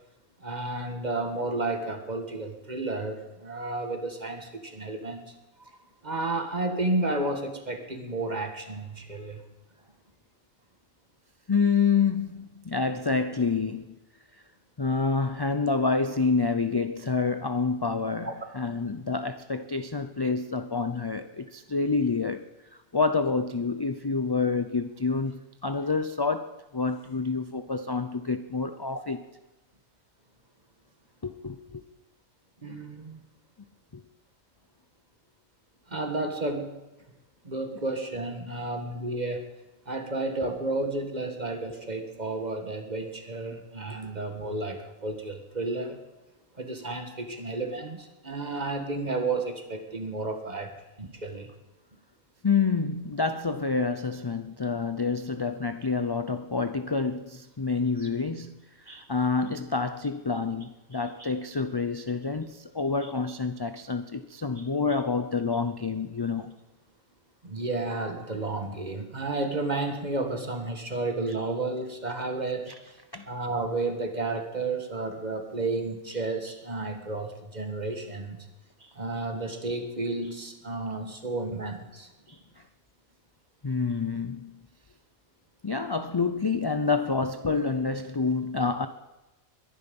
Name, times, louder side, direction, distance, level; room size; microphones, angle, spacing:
voice 1, 0.4-5.3 6.0-9.4 18.2-18.4 32.6-33.2 35.9-36.8 37.4-39.5 39.9-46.0 46.6-50.7 51.0-51.5 58.0-58.1 58.9-59.0 61.2-61.3 63.0-63.1 64.6-64.7 67.4-73.0 73.3-78.5 78.8-82.4, right 2 dB, 35° right, 1.8 m, -32 dB
voice 2, 11.5-13.9 14.8-22.4 22.9-29.2 31.2-31.8 33.9-34.0 47.3-47.4 52.4-58.5 58.9-66.5 73.1-73.3 83.6-84.6 85.6-88.9, left 4 dB, 35° left, 0.3 m, -28 dB
21.5 x 11.0 x 5.4 m
omnidirectional pair, 1.3 m